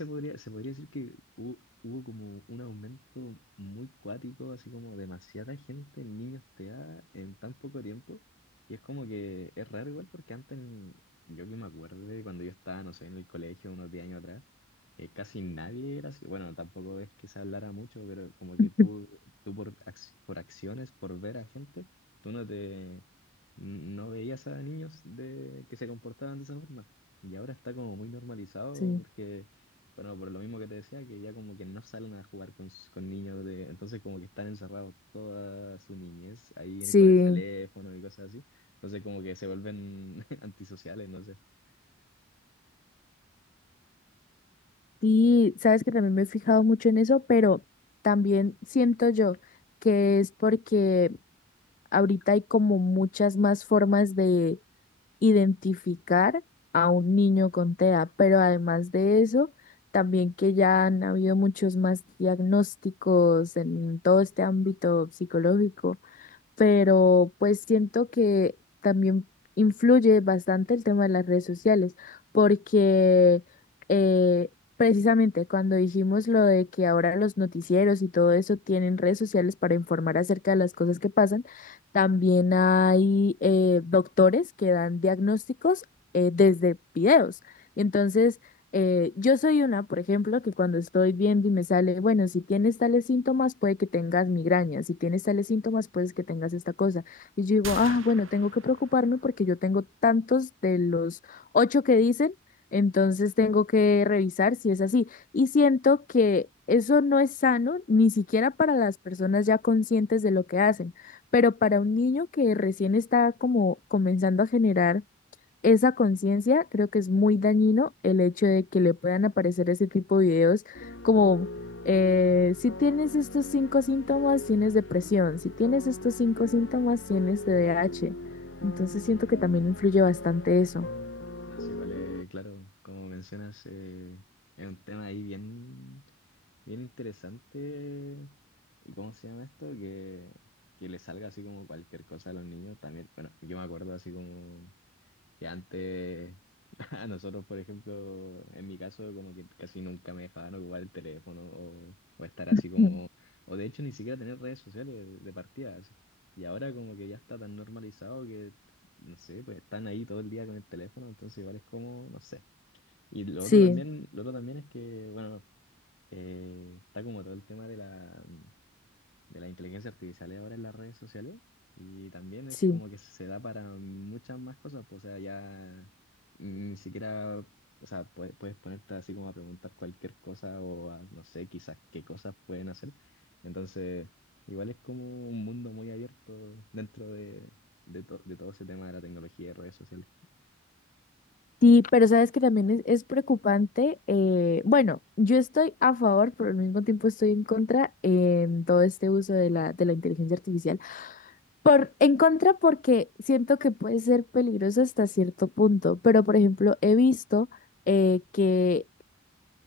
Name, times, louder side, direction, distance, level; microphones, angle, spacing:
voice 1, 0.0-8.2 8.7-11.0 11.3-14.4 15.0-19.1 19.5-21.9 22.2-23.0 23.6-26.8 27.2-29.5 30.0-38.4 38.8-41.4 129.1-129.2 131.5-134.2 134.6-136.1 136.7-138.4 138.9-140.4 140.8-144.7 145.4-146.4 146.8-153.1 153.5-155.9 156.4-158.5 159.0-162.4 163.1-165.4 166.1-168.5 169.3-171.4 171.8-175.9 176.4-177.5 177.8-183.0 183.4-184.1 184.5-187.5 187.9-190.1, left 1 dB, 85° left, 5.2 m, -41 dB
voice 2, 36.9-37.4 45.0-47.6 48.0-49.4 49.8-51.2 51.9-54.6 55.2-56.4 56.7-59.5 59.9-66.3 66.6-68.5 68.8-69.2 69.6-73.4 73.9-74.5 74.8-85.8 86.1-87.4 87.8-88.3 88.7-102.3 102.7-115.0 115.6-121.5 121.8-128.2 128.6-130.9 152.5-153.0 163.5-163.8 172.5-172.8 191.6-201.3 201.6-207.5 207.9-208.8, left 4 dB, 40° left, 0.4 m, -23 dB
sound 1, 97.6-99.5, right 5 dB, 90° right, 5.3 m, -41 dB
sound 2, 120.7-132.2, left 2 dB, 65° left, 2.5 m, -39 dB
head